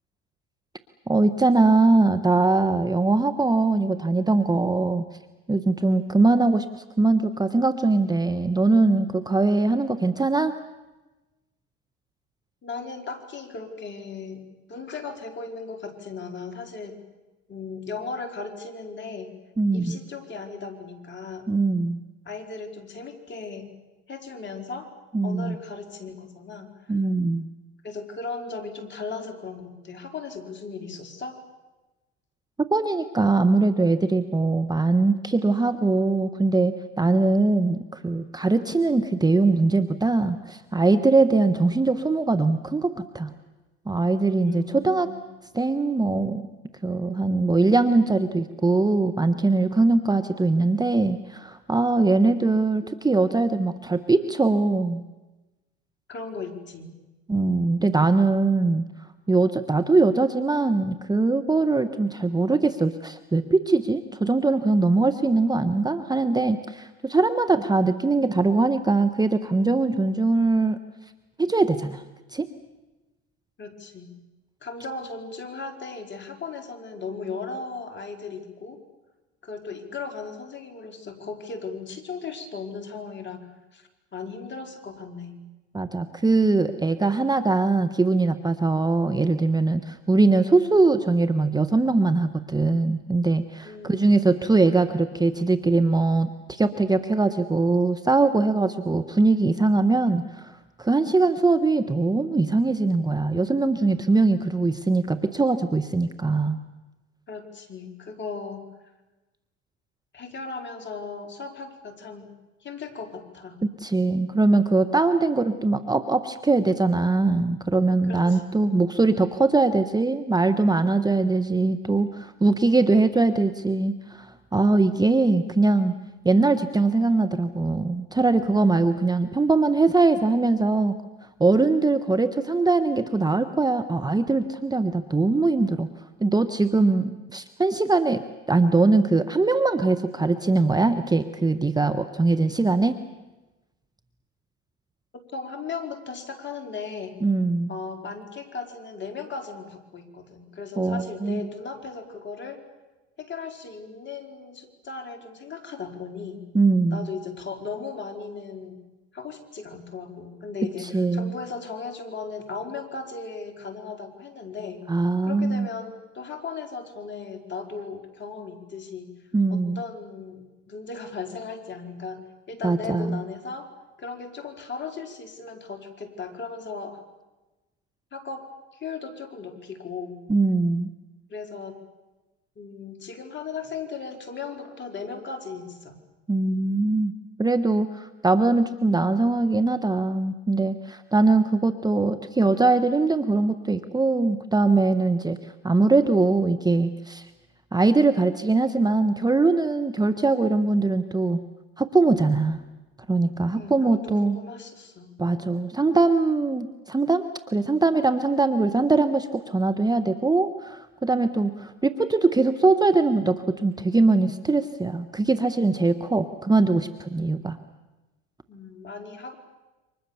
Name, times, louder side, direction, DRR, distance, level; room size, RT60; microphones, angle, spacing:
voice 1, 1.1-5.1 5.5-10.5 19.6-20.0 21.5-22.0 25.1-25.6 26.9-27.5 32.7-43.3 43.9-45.1 45.5-46.5 46.8-55.0 57.3-58.8 59.3-70.8 71.4-72.0 72.3-72.5 85.7-100.5 100.8-106.6 113.8-126.0 126.2-130.9 131.4-135.9 136.2-143.0 147.2-147.7 150.8-151.5 156.5-157.0 160.8-161.3 164.9-165.7 169.3-169.8 172.6-173.2 180.3-180.9 186.3-187.1 187.4-197.3 197.7-201.4 201.8-202.6 203.1-204.4 205.2-207.3 207.5-217.6, right 3 dB, 10° right, 10 dB, 1.3 m, -22 dB
voice 2, 12.6-17.0 17.5-19.4 19.7-21.6 22.2-23.7 24.1-24.9 25.2-27.0 27.8-31.4 44.4-45.3 56.1-56.9 73.6-74.1 74.6-78.8 79.4-85.4 93.6-94.2 107.3-108.7 110.1-112.3 112.6-113.6 118.0-118.4 145.3-147.2 147.7-152.6 153.2-156.4 156.9-158.8 159.1-164.9 165.2-169.1 169.5-173.7 174.0-177.0 178.1-178.5 178.7-180.2 181.3-181.8 182.6-186.0 203.5-205.1 205.4-205.5 218.5-219.3, left 4 dB, 35° left, 5 dB, 4.5 m, -37 dB
29.0 x 25.0 x 7.1 m, 1.1 s
supercardioid pair, 95°, 32 cm